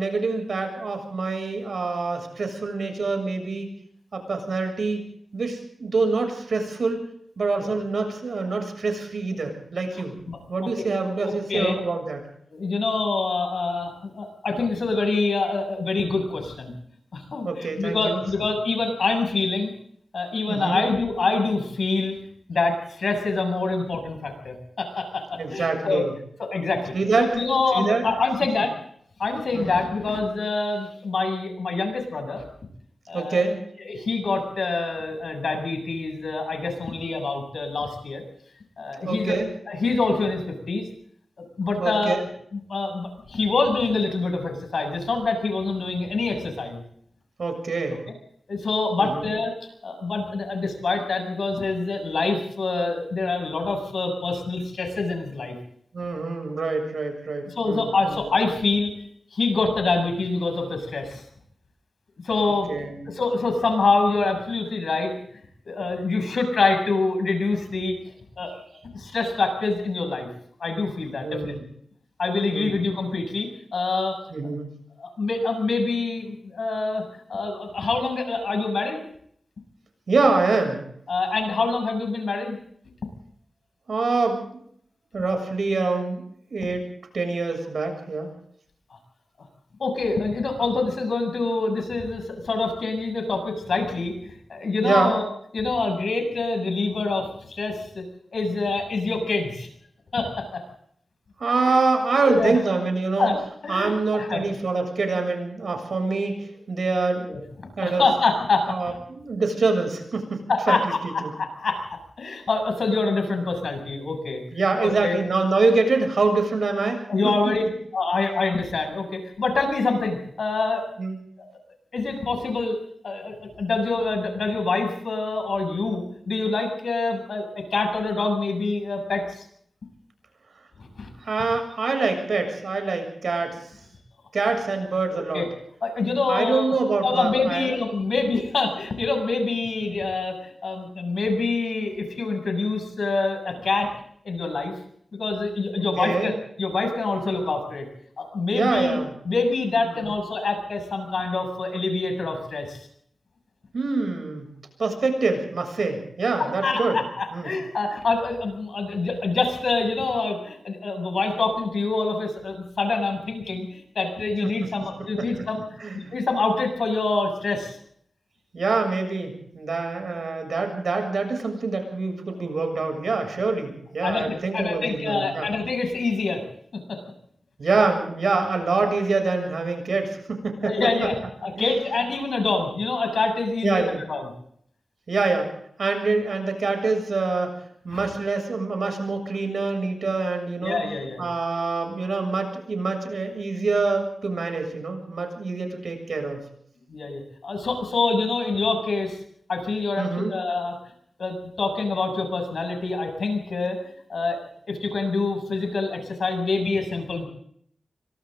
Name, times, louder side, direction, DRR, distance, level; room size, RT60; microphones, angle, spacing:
voice 1, 0.0-3.7 4.1-5.0 5.3-7.0 7.4-10.2 10.5-12.2 17.4-18.2 20.5-20.8 25.4-26.1 26.9-27.3 27.7-28.0 29.5-29.8 33.1-33.6 39.0-39.5 41.8-42.2 47.4-48.0 49.0-49.2 55.9-58.2 62.4-63.1 71.2-71.6 72.5-72.7 74.3-74.8 80.1-80.8 83.9-84.4 85.1-86.2 86.5-86.9 87.1-88.3 94.8-95.2 101.4-103.3 103.7-107.3 107.8-108.0 108.7-110.9 111.2-111.3 114.5-117.0 121.0-121.2 131.2-133.6 134.3-135.4 136.3-137.7 146.0-146.3 148.5-149.1 149.9-150.1 153.7-154.5 154.8-157.0 157.3-157.5 165.8-166.1 168.5-175.5 177.6-180.7 181.0-181.1 181.5-181.6 183.6-184.0 185.1-185.5 185.8-187.5 187.8-190.8 191.2-196.4 200.0-200.3, right 3 dB, 75° right, 4 dB, 7.1 m, -25 dB
voice 2, 11.2-11.8 12.5-16.8 17.1-19.7 20.1-22.2 22.5-26.0 26.4-28.8 29.2-32.4 33.1-33.5 33.8-38.2 38.8-39.4 39.7-40.9 41.4-42.2 42.5-46.8 48.5-49.5 49.8-55.6 57.5-58.9 59.3-61.2 62.2-62.7 63.1-65.1 65.7-68.0 68.4-68.5 68.9-70.3 70.6-71.6 72.2-74.2 75.0-77.0 77.3-79.0 81.1-82.6 89.8-95.2 95.5-98.0 98.3-99.7 100.1-100.6 101.6-101.7 102.1-102.6 103.2-104.5 107.3-108.8 110.5-110.9 111.4-111.8 112.2-114.4 114.8-115.2 117.1-117.6 117.9-120.8 121.9-122.8 123.0-129.4 130.8-131.1 135.3-135.5 135.8-136.7 137.0-143.9 144.2-144.7 145.1-147.9 148.2-152.9 156.4-165.6 165.9-167.8 174.0-176.4 176.9-177.0 180.6-181.2 181.4-184.3 187.9-188.0 190.6-191.2 196.9-199.2 199.5-200.7 201.2-203.8 204.1-204.4 204.7-207.3, left 3 dB, 80° left, 5 dB, 7.2 m, -26 dB
28.5 x 25.0 x 3.9 m, 0.66 s
cardioid pair, 60°, 0 cm